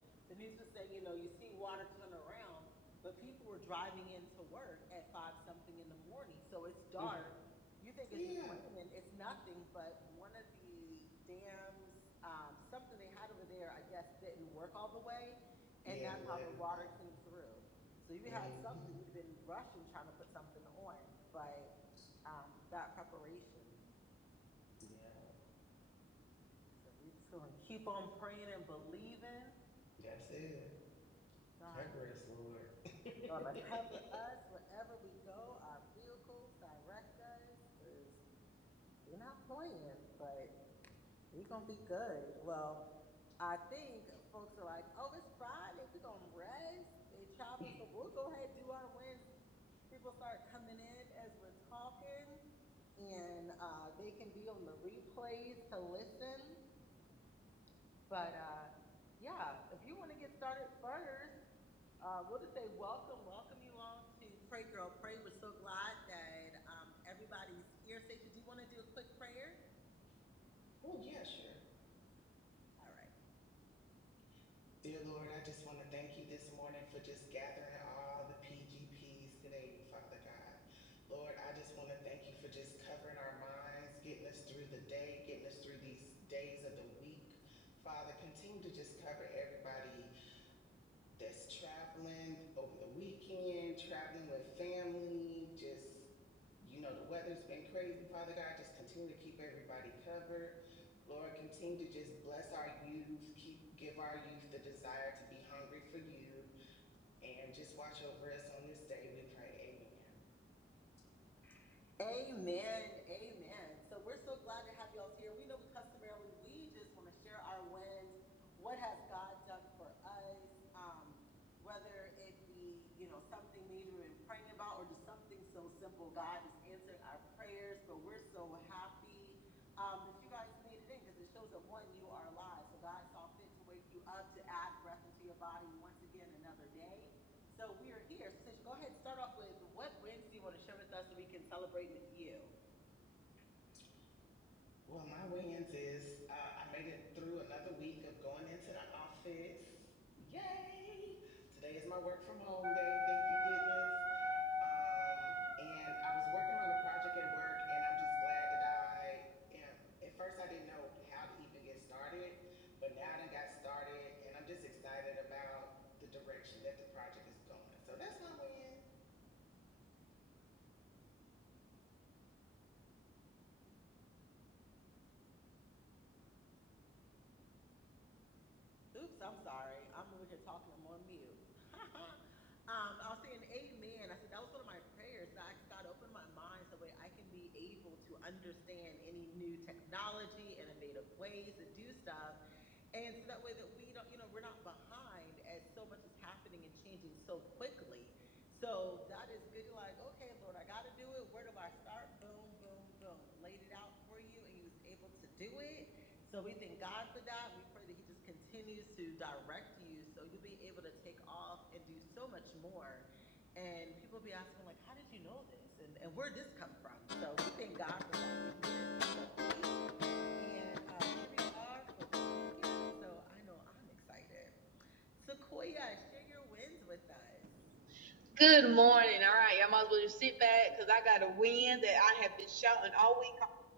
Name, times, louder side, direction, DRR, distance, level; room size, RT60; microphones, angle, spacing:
voice 1, 0.3-2.7 3.0-7.3 7.8-8.2 8.5-11.9 12.2-15.4 15.8-17.6 18.0-21.7 22.2-23.8 26.8-29.6 31.6-31.9 33.3-38.1 39.1-40.5 41.3-42.8 43.4-46.8 47.1-49.3 49.9-52.4 53.0-56.6 58.1-58.7 59.2-61.3 62.0-69.5 72.8-73.1 111.4-118.1 118.6-121.2 121.6-129.4 129.8-137.1 137.6-142.5 143.8-143.9 178.9-224.5 224.8-227.5, left 1 dB, 10° left, 6 dB, 1.3 m, -53 dB
voice 2, 8.1-8.6 15.8-16.9 18.2-19.0 22.0-22.1 24.8-25.3 30.0-30.7 31.7-32.9 40.9-41.0 47.6-47.7 70.8-71.6 74.3-74.4 74.8-90.5 91.2-96.1 96.6-106.8 107.2-110.2 143.7-144.1 144.9-159.2 159.5-159.8 160.0-165.7 166.0-168.8, left 2 dB, 40° left, 0 dB, 1.3 m, -51 dB
Wind instrument woodwind instrument, 152.6-159.1, left 2 dB, 10° right, 1.1 m, -39 dB
sound 1, 217.1-222.9, left 5 dB, 75° left, 0.8 m, -41 dB
voice 3, 227.9-233.5, right 6 dB, 50° right, 15 dB, 0.5 m, -30 dB
16.0 x 10.5 x 5.5 m, 1.2 s
head